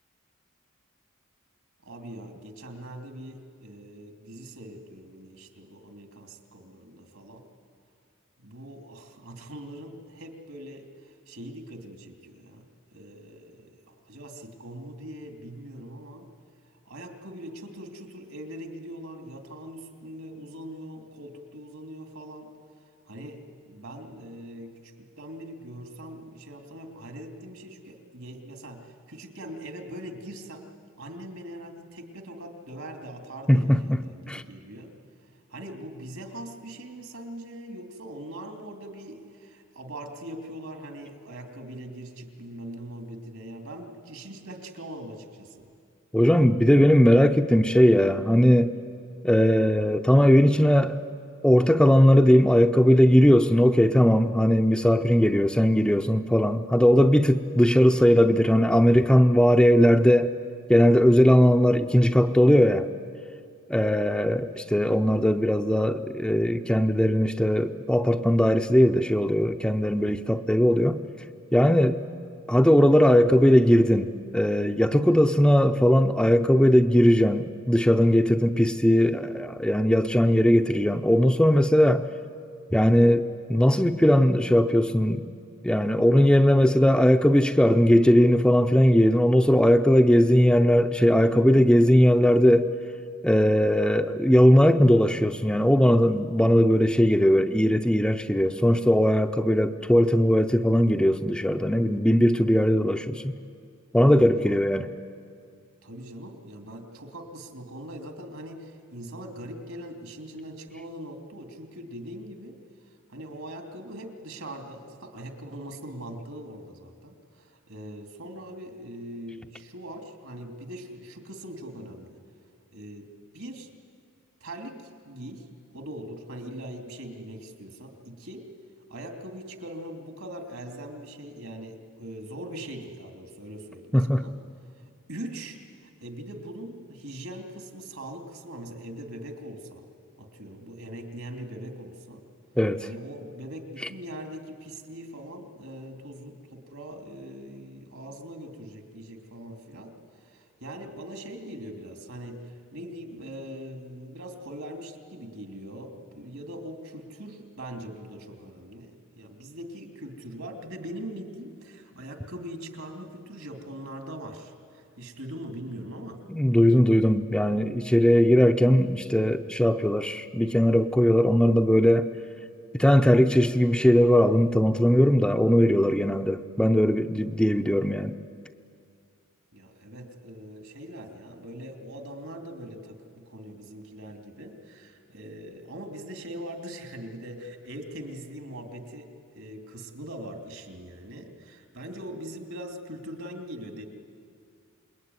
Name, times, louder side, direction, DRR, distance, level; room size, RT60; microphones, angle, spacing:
voice 1, 1.8-7.4 8.4-12.6 12.9-13.8 14.0-16.3 16.8-22.5 23.1-30.7 31.0-34.9 35.5-45.6 104.3-104.5 105.8-112.6 112.9-122.2 122.7-123.7 124.4-125.5 125.7-128.5 128.9-134.3 135.1-139.8 140.2-142.2 142.8-166.2 179.5-189.1 189.3-193.9, right 1 dB, 75° right, 4 dB, 3.2 m, -41 dB
voice 2, 33.5-34.0 34.3-34.4 46.1-48.7 49.2-51.0 51.4-60.3 60.7-62.9 63.7-71.0 71.5-72.0 72.5-82.1 82.7-85.3 85.6-92.7 93.2-103.3 103.9-104.9 133.9-134.2 142.6-142.9 166.3-172.1 172.7-178.2, equal, 5° left, 6 dB, 0.6 m, -19 dB
27.5 x 21.5 x 9.7 m, 2.3 s
head